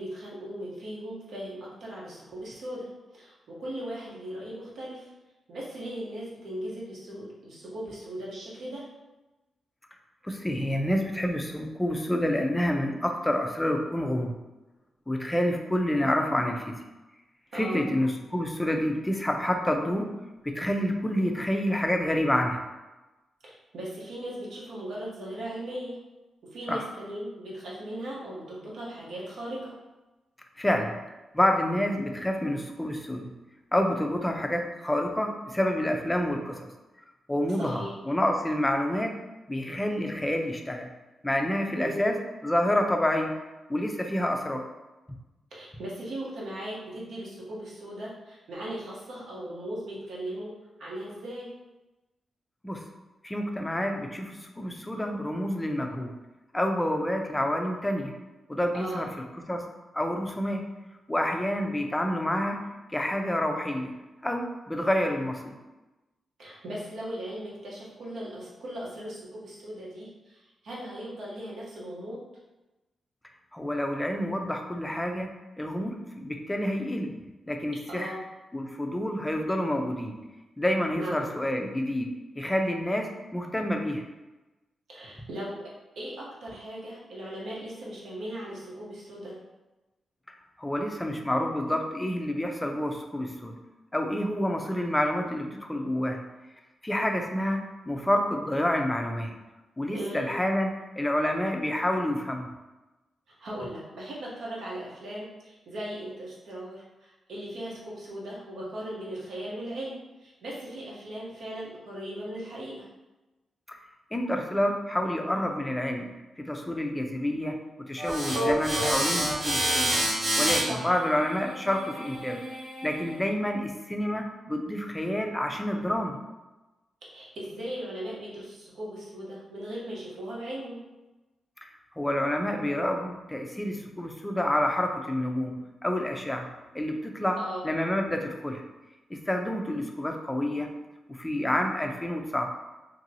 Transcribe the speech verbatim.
يتخانقوا مين فيهم فاهم أكتر عن الثقوب السودا، وكل واحد ليه رأي مختلف. بس ليه الناس بتنجذب للثقو- للثقوب السودا بالشكل ده؟ بُصّي، هي الناس بتحب الثقوب السودا لأنها من أكتر أسرار الكون غموض، وتخالف كل اللي نعرفه عن الفيزياء. فكرة اه. إن الثقوب السودا دي بتسحب حتى الضوء بتخلّي الكل يتخيل حاجات غريبة عنها. بس في ناس بتشوفها مجرد ظاهرة علمية، وفي ناس صح، تانيين بتخاف منها أو بتربطها بحاجات خارقة. فعلًا بعض الناس بتخاف من الثقوب السودا أو بتربطها بحاجات خارقة بسبب الأفلام والقصص، وغموضها صحيح. ونقص المعلومات بيخلّي الخيال يشتغل، مع إنها في مم. الأساس ظاهرة طبيعية ولسه فيها أسرار. بس في مجتمعات بتدي للثقوب السودا معاني خاصة أو رموز بيتكلموا عنها إزاي؟ بُص، في مجتمعات بتشوف الثقوب السودا رموز للمجهول أو بوابات لعوالم تانية، وده بيظهر اه. في القصص أو الرسومات، وأحيانًا بيتعاملوا معاها كحاجة روحية أو بتغير المصير. بس لو العلم اكتشف كل الأس... كل أسرار الثقوب السودا دي، هل هيفضل ليها نفس الغموض؟ هو لو العلم وضح كل حاجة الغموض بالتالي هيقل، لكن السحر اه. والفضول هيفضلوا موجودين، دايمًا يظهر نعم. سؤال جديد يخلي الناس مهتمة بيها. لو إيه أكتر حاجة العلماء لسه مش فاهمينها عن الثقوب السودا؟ هو لسه مش معروف بالضبط إيه اللي بيحصل جوه الثقوب السودا، أو إيه هو مصير المعلومات اللي بتدخل جواها. في حاجة اسمها مفارقة ضياع المعلومات، ولسه مم. لحالًا العلماء بيحاولوا يفهموا. هقول لك بحب أتفرج على أفلام زي انترستيلر اللي فيها ثقوب سودا، وبقارن بين الخيال والعلم. بس في أفلام فعلا قريبة من الحقيقة. انترستيلر حاول يقرب من العلم في تصوير الجاذبية وتشوه الزمن حوالين الثقوب السودا، ولكن بعض العلماء شاركوا في إنتاجه، لكن دايمًا السينما بتضيف خيال عشان الدراما. إزاي العلماء بيدرسوا الثقوب السودا من غير ما يشوفوها بعينهم؟ هو العلماء بيراقبوا تأثير الثقوب السوداء على حركة النجوم أو الأشعة اللي بتطلع آه. لما مادة تدخلها. استخدموا تلسكوبات قوية، وفي عام ألفين وتسعة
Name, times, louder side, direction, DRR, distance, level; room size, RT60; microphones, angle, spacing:
voice 1, 0.0-5.1 5.5-8.8 17.5-17.8 23.4-26.0 26.4-29.7 37.5-37.9 41.7-42.1 45.5-50.5 50.8-51.5 58.7-59.0 66.4-72.2 77.9-78.2 81.0-81.3 84.9-89.4 99.9-100.3 103.4-112.9 120.7-120.9 127.0-130.8 137.4-137.7, right 1 dB, 75° right, -5 dB, 1.0 m, -38 dB
voice 2, 10.2-14.4 15.1-16.7 17.5-20.1 20.4-22.6 26.7-26.8 30.6-30.9 31.3-33.3 33.7-36.7 37.3-39.2 39.5-40.9 41.2-42.2 42.4-43.4 43.7-44.6 52.6-52.8 53.2-56.1 56.5-58.1 58.5-59.1 59.5-59.6 59.9-60.6 61.1-62.6 62.9-63.9 64.2-65.6 73.5-77.1 77.5-78.2 78.5-80.1 80.6-82.1 82.4-84.0 90.6-93.6 93.9-96.2 96.8-99.3 99.8-102.5 113.7-113.8 114.1-117.6 117.9-120.0 120.4-122.4 122.8-126.2 131.6-131.7 132.0-136.5 136.7-137.4 137.6-138.6 139.1-140.7 141.1-142.5, left 1 dB, 10° left, 3 dB, 0.4 m, -28 dB
sound 1, 118.0-123.2, right 1 dB, 50° right, 0.9 m, -28 dB
2.9 x 2.7 x 2.7 m, 1.1 s
cardioid pair, 95°, 0 cm